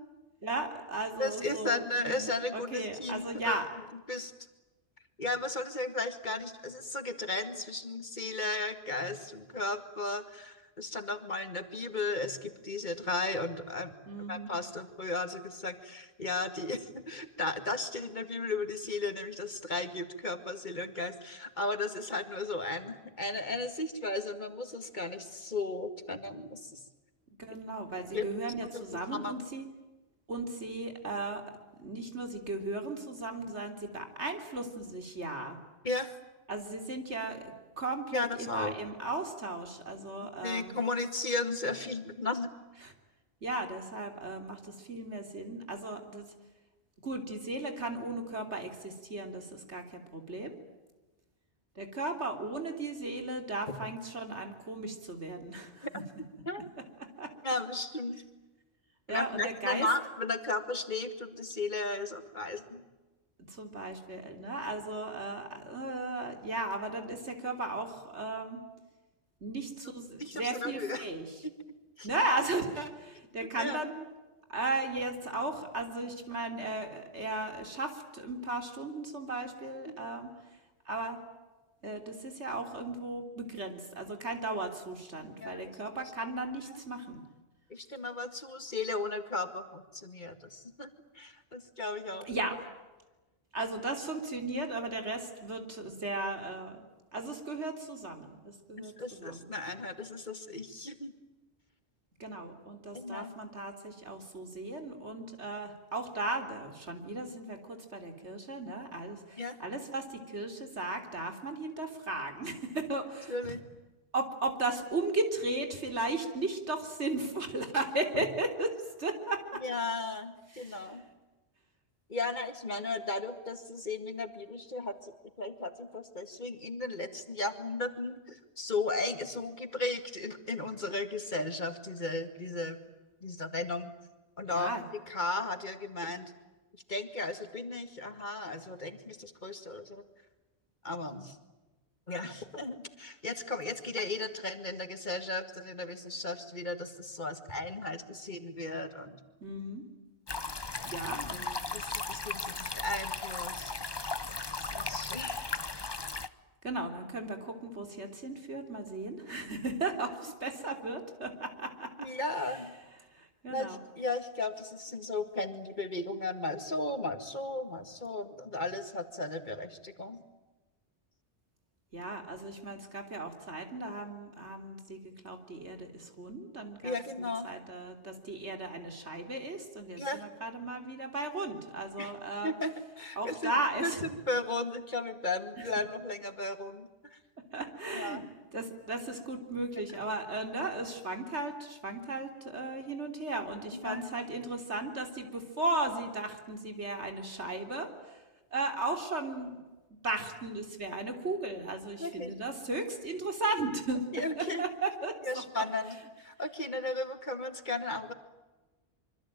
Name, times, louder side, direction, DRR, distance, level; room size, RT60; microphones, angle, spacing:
voice 1, 0.4-3.7 14.1-14.5 27.4-29.7 30.3-31.4 31.8-35.6 36.5-40.8 42.8-42.9 43.4-46.3 47.0-50.6 51.8-56.0 57.2-57.3 59.1-59.9 63.5-68.6 69.4-71.3 72.0-74.1 74.5-80.3 80.9-81.2 81.8-87.2 92.3-92.6 93.5-96.8 97.1-99.5 102.2-113.3 114.1-118.7 119.0-119.4 120.5-121.0 134.5-134.8 149.4-149.8 150.8-151.6 156.6-161.9 163.1-163.8 171.9-182.5 183.2-184.0 185.6-185.7 187.5-188.2 188.5-198.2 198.5-199.6 200.0-205.6, right 2 dB, 90° right, 5 dB, 3.8 m, -36 dB
voice 2, 1.2-3.6 4.1-4.3 5.2-13.9 14.3-26.8 28.1-28.3 28.7-29.4 35.8-36.2 38.1-38.8 40.2-42.5 55.9-56.0 56.5-56.6 57.4-58.2 59.1-62.8 69.9-70.0 70.2-71.1 71.4-71.5 72.0-72.1 73.6-73.8 79.9-80.0 85.4-86.1 86.7-86.8 87.7-90.9 91.1-92.3 98.8-101.1 102.9-103.4 109.4-109.6 113.3-113.6 119.6-121.0 122.1-125.1 125.4-132.8 133.2-133.9 134.4-134.7 135.1-136.3 136.9-140.0 140.8-141.4 142.1-149.2 151.2-151.4 151.7-153.9 154.6-155.3 162.0-162.7 163.5-170.2 176.8-177.6 180.0-180.2 182.0-182.1 182.4-183.5 183.8-187.2 187.9-188.2 193.7-194.1 202.0-202.3 204.1-204.6 205.2-208.1, left 2 dB, 45° left, 8 dB, 2.3 m, -35 dB
sound 1, 150.3-156.3, left 3 dB, 25° left, 0.9 m, -36 dB
26.0 x 25.0 x 9.2 m, 1.1 s
omnidirectional pair, 1.1 m